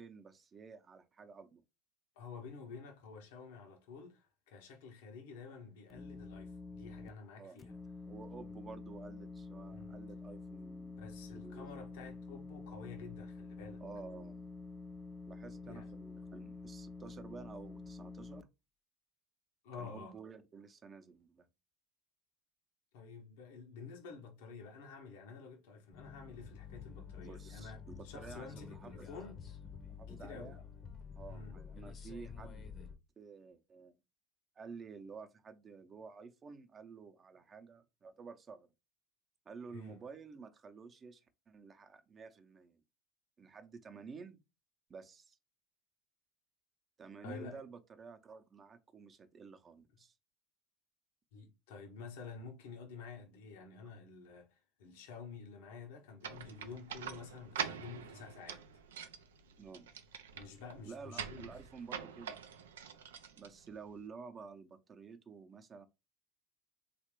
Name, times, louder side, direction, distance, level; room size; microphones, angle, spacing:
voice 1, 0.0-1.6 7.4-7.6 8.1-11.0 11.3-11.7 13.8-14.5 15.3-18.5 19.8-21.5 27.2-29.1 30.0-30.6 31.2-32.7 33.2-34.0 34.6-38.7 39.5-42.8 43.4-44.4 44.9-45.4 47.0-50.1 59.6-59.9 60.8-62.4 63.3-65.9, right 5 dB, 30° right, 0.7 m, -51 dB
voice 2, 2.2-7.8 9.7-10.0 11.0-13.8 15.5-15.9 19.6-20.2 22.9-29.4 30.1-30.6 31.3-31.6 39.7-40.0 47.2-47.6 51.3-58.6 60.4-61.5, left 5 dB, 75° left, 0.8 m, -50 dB
sound 1, 5.9-7.1 7.6-18.4, left 4 dB, 20° left, 0.4 m, -48 dB
Digging East of the Fault Line, 25.9-32.9, left 6 dB, 40° left, 0.7 m, -50 dB
sound 2, 56.2-64.0, right 8 dB, 85° right, 0.4 m, -45 dB
3.2 x 2.4 x 3.1 m
hypercardioid pair, 80°, 0 cm